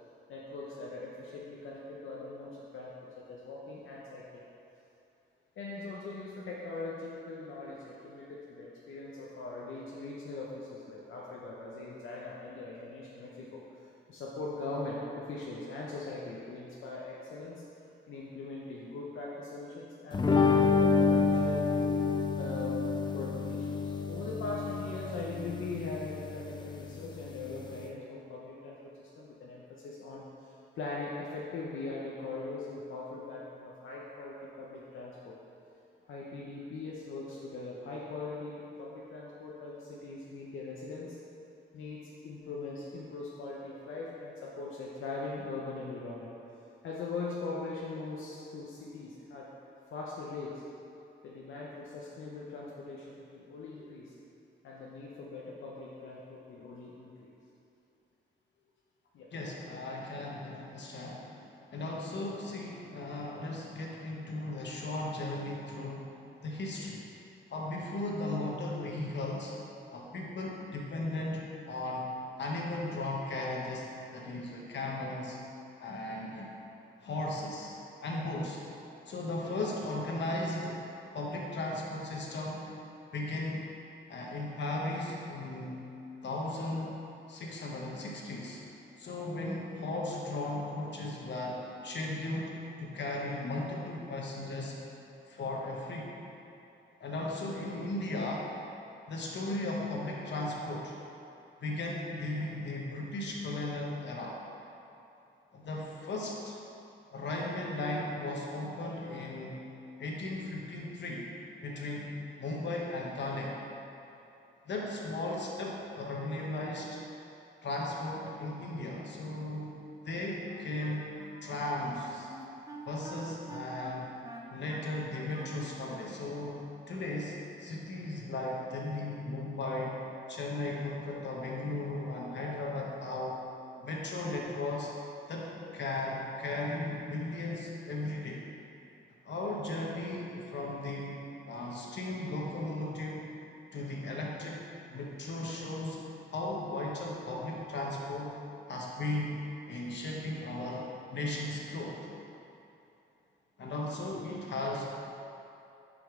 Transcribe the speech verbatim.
Networks are artificially connected to other modes of travel, such as walking and cycling. And it's also used for technological knowledge, accumulated through the experience of our reg- regional offices like Africa, Brazil, China, India, Indonesia, Mexico, to support government officials and society to inspire excellence in implementing good practice solutions and uh, issues. Over the past twenty years, I D B T has implemented research and developed guidance for public transport system with an emphasis on planning effective re-arming corridors and powerful planning of high-quality public transport. I T D P S works to develop high-quality public transport, help cities meet their residents' needs, improvements, improves quality of life, and supports a thriving urban environment. As the world's population moves to cities at faster rates, the demand for sustainable transportation will only increase, and the need for better public transport will only increase. Yeah. Yes, I can understand. And also, see, uh, let's get into a short journey through the history. Uh, before the motor vehicles, uh, people dependent on animal drawn carriages, that is, uh, camels and horses and goats. So, the first organized public transport system began uh, in Paris in sixteen sixties. So, when horse drawn coaches were scheduled to carry multiple passengers for a free. And also in India, the story of public transport began during the British colonial era. The first railway line was opened in eighteen fifty-three between Mumbai and Thane. That small step revolutionized transport in India. So they came trams, buses, and later the metros nowadays. So today's cities like Delhi, Mumbai, Chennai, Kolkata, Bengaluru, and Hyderabad have metro networks that can carry millions every day. Our journey from the uh, steam locomotive to the electric metro shows how vital public transport has been in shaping our nation's growth. And also, it has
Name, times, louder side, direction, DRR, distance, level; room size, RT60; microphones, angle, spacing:
voice 1, 0.3-4.4 5.6-17.6 18.1-21.7 22.4-22.8 23.1-35.3 36.1-41.2 41.7-46.3 46.8-49.5 49.9-50.6 51.2-54.1 54.6-57.3 59.1-59.3, left 3 dB, 85° left, -5 dB, 0.7 m, -41 dB
sound 1, 20.1-27.9, left 4 dB, 25° left, 0.4 m, -29 dB
voice 2, 59.3-61.4 61.7-66.1 66.4-67.0 67.5-69.5 69.9-72.1 72.4-75.4 75.8-76.6 77.0-78.6 79.1-80.8 81.1-82.7 83.1-83.7 84.1-85.8 86.2-87.0 87.3-88.6 89.0-94.8 95.3-96.1 97.0-98.5 99.1-101.0 101.6-104.4 105.5-106.6 107.1-109.6 110.0-111.2 111.6-113.5 114.7-117.0 117.6-119.7 120.0-121.1 121.4-122.3 122.9-124.1 124.5-130.0 130.3-133.4 133.8-134.9 135.3-138.4 139.2-143.3 143.7-144.6 144.9-146.0 146.3-148.3 148.7-149.4 149.7-152.1 153.6-155.1, left 2 dB, 65° left, -2 dB, 1.1 m, -36 dB
Wind instrument woodwind instrument, 120.5-126.1, right 2 dB, 15° right, 0.7 m, -47 dB
6.1 x 5.3 x 3.7 m, 2.8 s
cardioid pair, 80°, 20 cm